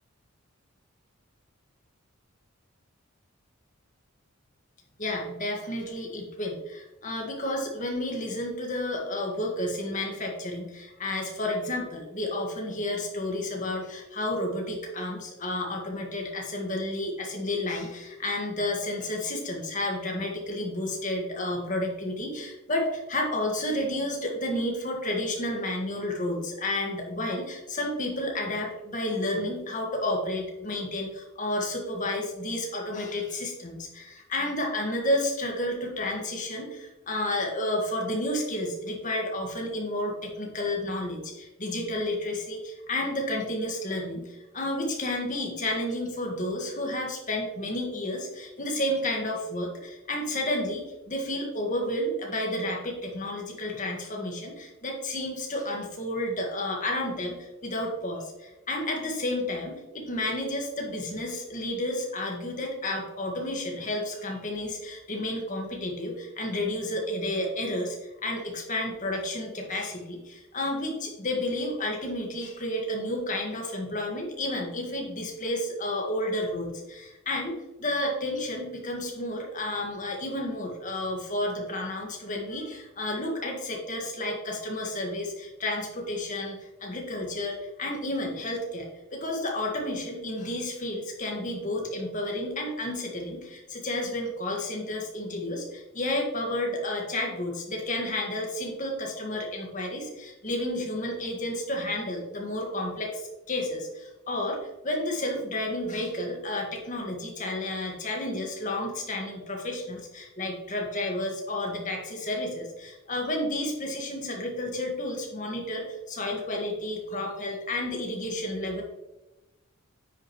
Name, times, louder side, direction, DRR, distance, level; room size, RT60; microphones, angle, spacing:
voice 1, 5.0-104.6 104.8-118.8, left 1 dB, 35° left, 0 dB, 1.7 m, -31 dB
9.8 x 6.1 x 3.1 m, 1.0 s
head